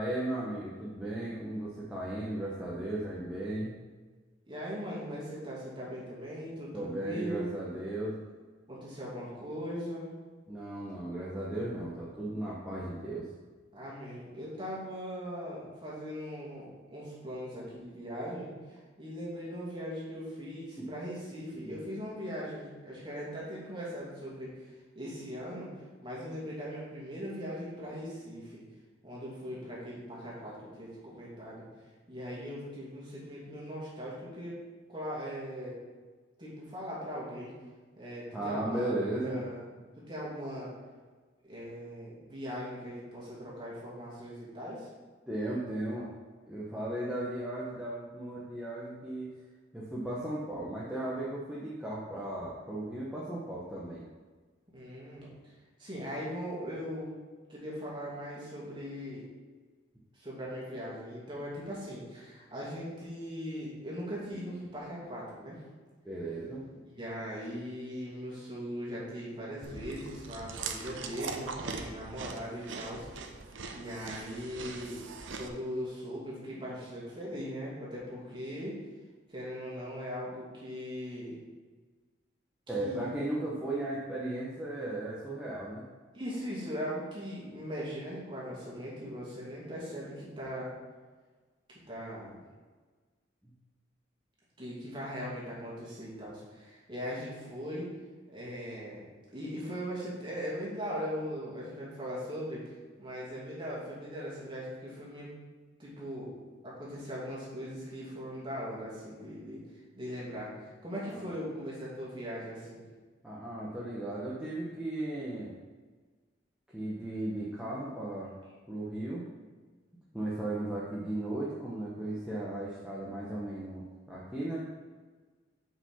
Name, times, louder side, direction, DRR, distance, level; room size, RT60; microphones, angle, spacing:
voice 1, 0.0-3.7 6.7-8.2 10.5-13.3 20.8-20.9 21.6-21.7 38.3-39.4 45.3-46.1 46.5-49.3 49.7-54.0 66.0-66.6 82.7-85.8 93.4-93.5 111.1-111.2 113.2-115.5 116.7-118.3 118.7-119.3 120.1-124.7, right 1 dB, 5° right, -8 dB, 1.0 m, -36 dB
voice 2, 4.5-7.5 8.7-10.1 13.7-25.7 26.0-28.6 29.0-31.6 32.1-34.6 34.9-35.8 36.4-37.5 38.0-39.7 40.1-40.7 41.5-44.9 45.9-46.0 54.7-55.5 55.8-57.1 57.5-59.2 60.1-65.6 67.0-73.2 73.7-75.0 75.3-78.7 79.3-81.4 82.8-83.0 86.1-90.7 91.9-92.4 94.6-97.9 98.3-99.0 99.3-102.6 103.0-105.3 105.8-106.3 106.6-109.6 109.9-112.8, equal, 25° right, -7 dB, 2.4 m, -39 dB
Chewing mastication, 69.6-75.5, right 4 dB, 75° right, 0.7 m, -41 dB
5.8 x 5.6 x 5.7 m, 1.4 s
head